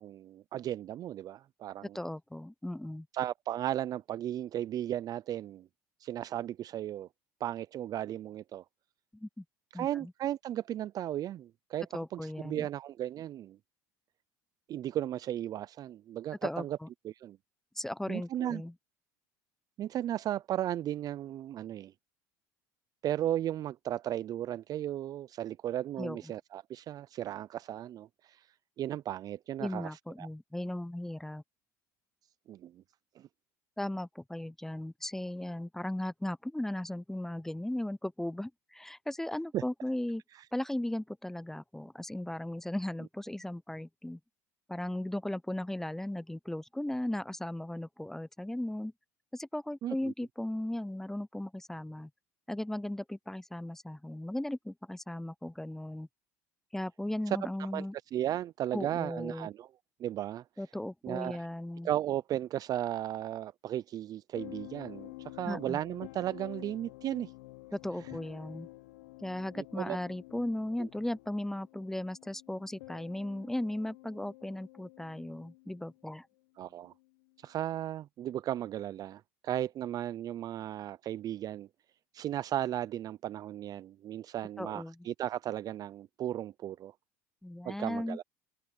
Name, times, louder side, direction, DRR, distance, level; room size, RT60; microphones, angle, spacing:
voice 1, 0.0-2.0 3.1-5.7 6.0-7.1 7.4-8.6 9.7-13.6 14.7-16.8 17.0-17.4 18.1-18.6 19.8-21.9 23.0-30.3 32.5-32.8 33.2-33.3 39.5-39.6 49.8-49.9 57.3-57.4 57.7-57.9 58.1-59.7 60.0-60.4 61.0-61.5 61.8-67.3 69.5-70.0 76.6-76.9 77.4-81.7 82.1-86.9 87.6-88.2, right 12 dB, 45° right, 0.6 m, -35 dB
voice 2, 1.9-3.1 9.1-9.4 9.7-10.1 11.9-12.7 16.4-16.9 17.8-18.7 26.0-26.3 29.6-31.4 33.8-40.2 40.5-44.2 44.7-48.9 49.3-52.1 52.5-56.1 56.7-58.0 58.7-59.5 60.6-61.9 65.4-65.8 67.7-68.7 69.2-76.3 84.6-85.1 87.4-88.2, left 1 dB, 5° left, 0.3 m, -37 dB
sound 1, 64.3-76.1 76.9-77.2, left 21 dB, 80° left, 1.0 m, -50 dB
open air
hypercardioid pair, 80°, 9 cm